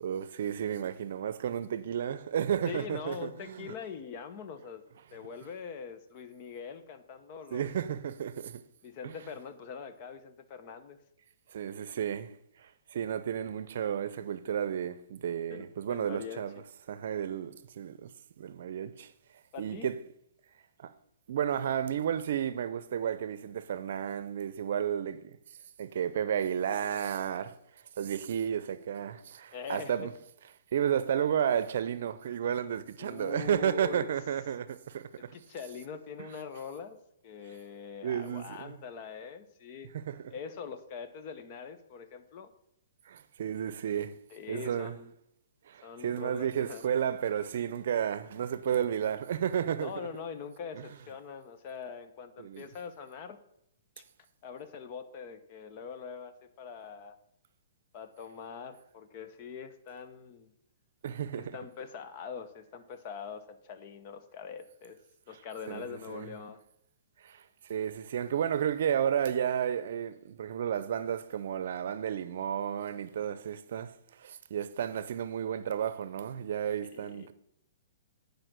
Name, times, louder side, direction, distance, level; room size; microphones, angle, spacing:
voice 1, 0.0-3.7 7.5-8.6 9.0-9.2 11.5-12.3 12.6-16.6 16.9-18.1 18.4-19.1 19.6-20.0 20.8-20.9 21.3-25.4 25.8-27.5 28.0-30.1 30.7-35.3 36.2-36.3 38.0-38.7 39.9-40.3 43.1-44.2 44.5-44.9 45.7-49.9 50.7-50.8 52.4-52.7 61.0-61.6 65.7-66.3 67.2-67.4 67.7-73.9 74.2-77.3, right 9 dB, 60° right, 0.6 m, -32 dB
voice 2, 2.7-4.8 5.1-7.7 8.8-11.0 15.5-16.6 19.5-19.9 29.5-30.1 33.0-34.1 35.2-37.0 37.2-39.9 40.3-42.5 44.3-45.1 45.8-46.8 49.8-53.4 54.0-54.1 54.4-57.2 57.9-60.5 61.3-65.0 65.3-66.6 76.8-77.3, left 6 dB, 35° left, 0.9 m, -43 dB
10.5 x 5.1 x 6.1 m
hypercardioid pair, 155°, 0 cm